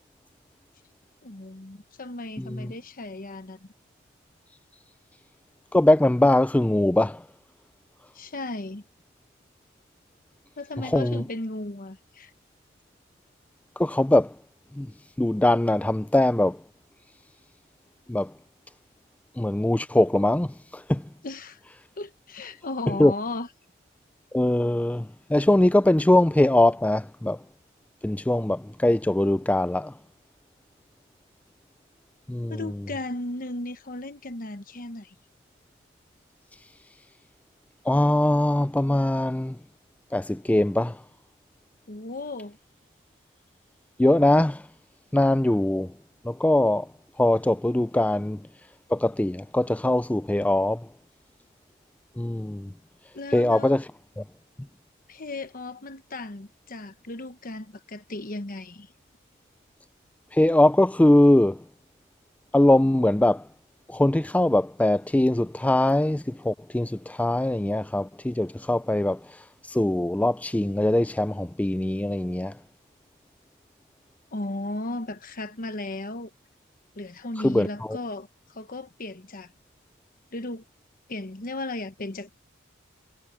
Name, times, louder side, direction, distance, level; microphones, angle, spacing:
voice 1, 1.2-3.7 8.1-8.8 10.6-12.3 21.2-21.6 22.0-23.5 32.5-35.1 41.9-42.6 53.1-53.7 55.1-58.9 74.3-76.3 76.9-79.5 80.3-80.6 81.1-82.3, left 2 dB, 40° left, 1.1 m, -35 dB
voice 2, 2.4-2.7 5.7-7.3 10.8-11.2 13.8-14.4 14.7-14.9 15.2-16.6 18.1-18.3 19.4-21.1 22.9-23.1 24.3-27.4 28.0-29.9 32.3-32.7 37.8-39.6 40.1-41.0 44.0-44.6 45.1-45.9 46.2-46.9 47.2-48.5 48.9-50.9 52.2-52.7 53.3-53.9 54.2-54.3 60.3-61.6 62.5-63.5 63.9-72.6 77.4-78.0, left 1 dB, 5° left, 0.3 m, -22 dB
head